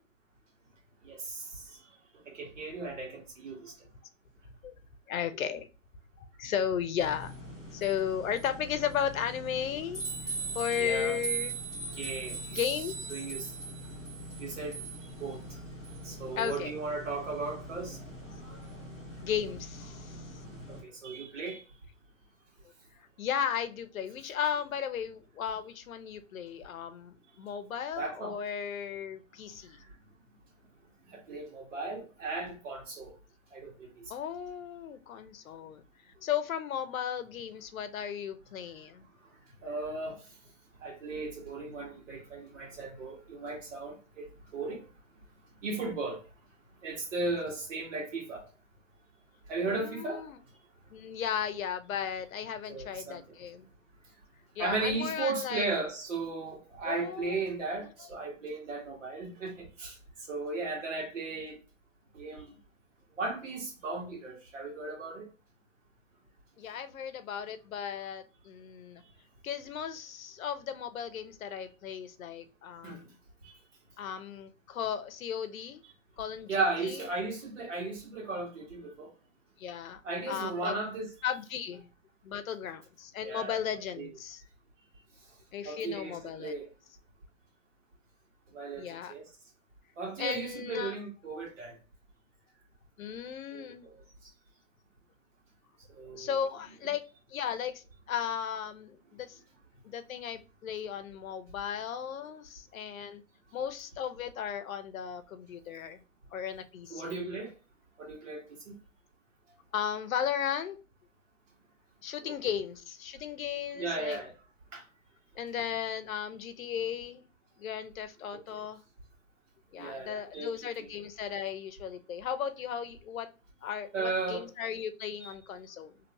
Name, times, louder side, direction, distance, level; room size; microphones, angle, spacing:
voice 1, 1.0-1.7 2.2-3.7 10.7-11.2 11.9-12.4 13.1-13.5 14.4-14.8 15.2-15.4 16.0-18.0 20.7-21.6 28.0-28.4 31.1-33.1 33.5-34.0 39.6-40.2 40.8-44.8 45.6-46.2 46.8-48.5 49.5-50.2 52.7-53.3 54.6-59.9 60.3-61.6 62.1-62.5 63.2-65.3 72.8-73.0 73.4-73.5 76.5-79.1 80.0-81.1 83.2-83.6 84.0-84.1 85.6-86.7 88.5-89.2 90.0-91.8 93.5-93.9 95.9-96.3 106.9-107.5 108.0-108.7 112.2-112.3 113.7-114.3 114.7-114.8 118.5-118.6 119.8-120.5 120.8-120.9 123.9-124.4 125.2-125.3, right 3 dB, 65° right, 1.7 m, -36 dB
voice 2, 5.1-5.7 6.2-7.3 7.7-10.0 10.5-11.5 12.5-13.3 16.4-16.7 19.2-20.3 23.2-29.8 34.1-35.8 36.2-39.1 49.7-50.4 50.9-53.7 54.6-55.7 56.8-57.4 58.0-58.1 66.6-69.0 69.4-73.2 74.0-75.8 76.2-77.0 79.6-80.0 80.3-80.8 81.2-81.9 82.2-84.4 85.5-86.5 88.8-89.2 90.2-91.0 93.0-93.9 96.1-97.0 97.3-99.4 99.8-103.2 103.5-106.0 106.3-107.2 109.7-110.8 112.0-114.2 115.4-117.3 117.6-118.8 119.7-123.3 123.6-125.9, left 8 dB, 85° left, 0.7 m, -35 dB
sound 1, 7.0-20.8, right 3 dB, 10° right, 1.0 m, -41 dB
3.0 x 2.6 x 2.9 m
hypercardioid pair, 165°, 40 cm